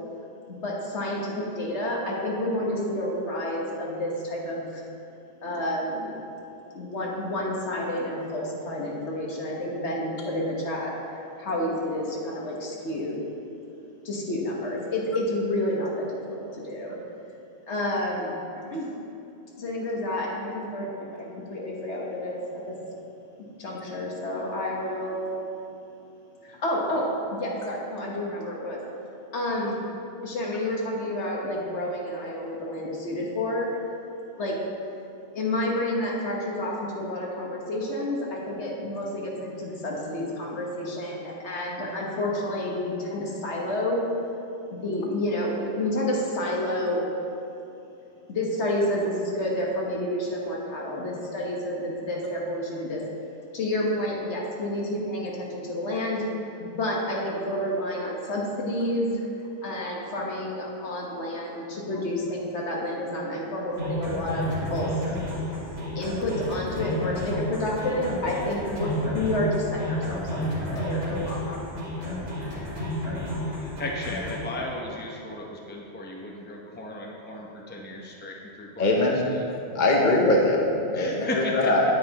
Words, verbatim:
but scientific data, I think we're going to see a rise of this type of um, one, one-sided and falsified information. I think Ben put in the chat how easy it is to kind of like skew, to skew numbers. It's, it's really not that difficult to do. Um, so I think there's that. I think third, I completely forget what it is at this juncture, so I will, oh, oh, yeah, sorry, oh, I do remember what it was. Um, Shannon, when you were talking about like growing in Iowa what the land is suited for, like in my brain that fractures off into a lot of conversations. I think it mostly gets into the subsidies conversation, and unfortunately we tend to silo the, you know, we tend to silo, this study says this is good, therefore maybe we should have more cattle. This study says it's this, therefore we should do this. To your point, yes, we need to be paying attention to the land, but I think if we're relying on subsidies and farming on land to produce things that that land is not meant for, we're putting a lot of false inputs onto it for it to make it productive. I think we are just setting ourselves up. Actually, if Iowa was used for what it was good for, you wouldn't grow corn on corn for ten years straight and three quarters. Amen. I agree with you.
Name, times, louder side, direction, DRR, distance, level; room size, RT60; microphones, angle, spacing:
voice 1, 0.5-4.7 5.4-6.2 6.7-11.0 11.4-13.3 14.0-16.9 17.7-18.3 18.7-18.9 19.6-22.8 23.6-25.5 26.4-28.8 29.3-29.8 30.2-33.7 34.4-34.6 35.3-44.0 44.7-47.1 48.3-53.0 53.5-56.2 56.6-59.3 59.6-65.0 65.9-71.7, left 1 dB, 70° left, -2 dB, 1.5 m, -29 dB
sound 1, 63.8-74.4, left 1 dB, 60° right, 2.5 m, -31 dB
voice 2, 73.5-78.9 79.3-79.4 80.9-81.7, left 1 dB, 10° left, -1 dB, 0.7 m, -35 dB
voice 3, 78.8-79.2 79.7-80.6 80.9-81.8, left 2 dB, 45° left, -1 dB, 0.9 m, -21 dB
9.3 x 9.3 x 2.9 m, 2.7 s
omnidirectional pair, 1.2 m